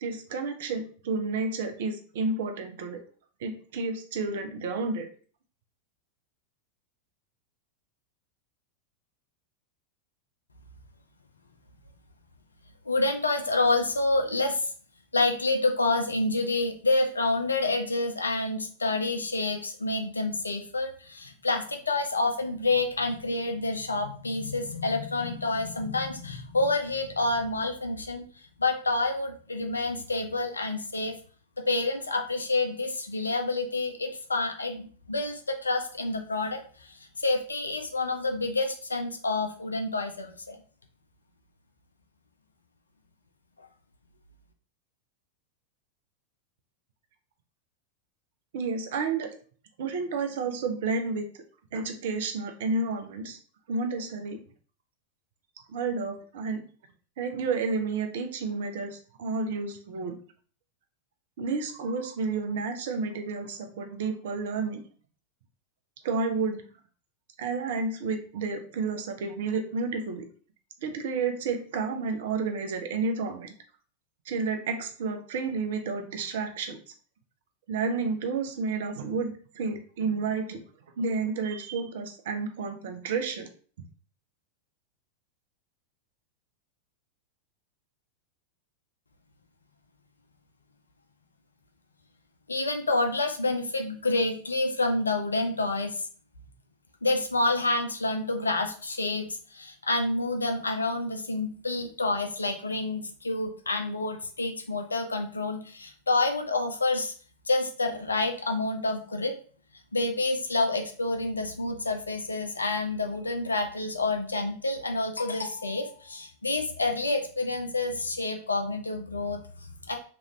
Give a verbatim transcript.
This connection to nature is important today. It keeps children grounded. Wooden toys are also less likely to cause injury. Their rounded edges and sturdy shapes make them safer. Plastic toys often break and create their sharp pieces. Electronic toys sometimes overheat or malfunction, but toy would remain stable and safe. The parents appreciate this reliability. It, fa- it builds the trust in the product. Safety is one of the biggest sense of wooden toys, I would say. Yes, and wooden toys also blend with educational environments. Montessori, Waldorf, and Reggio Emilia teaching methods all use wood. These schools believe natural materials support deeper learning. Toy wood aligns with their philosophy beau- beautifully. It creates a calm and organized environment. Children explore freely without distractions. Learning tools made of wood feel inviting. They encourage focus and concentration. Even toddlers benefit greatly from the wooden toys. Their small hands learn to grasp shapes and move them around. The simple toys like rings, cubes, and boards teach motor control. Toywood offers just the right amount of grip. Babies love exploring the smooth surfaces, and the wooden rattles are gentle and also they're safe. These early experiences shape cognitive growth.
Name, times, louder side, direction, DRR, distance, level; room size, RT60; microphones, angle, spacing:
voice 1, 0.0-3.0 3.4-5.1 48.5-49.3 49.8-51.3 51.7-53.4 53.7-54.4 55.7-56.7 57.2-60.2 61.4-64.8 66.0-66.6 67.4-70.3 70.8-73.5 74.3-76.8 77.7-80.6 81.0-83.5, right 4 dB, 55° right, 6 dB, 0.5 m, -31 dB
voice 2, 12.9-14.7 15.1-28.3 28.6-31.2 31.7-40.6 92.5-96.1 97.0-107.1 107.5-109.3 109.9-120.0, left 2 dB, 75° left, 5 dB, 0.4 m, -28 dB
3.0 x 2.5 x 3.0 m, 0.43 s
figure-of-eight pair, 90°, 0 cm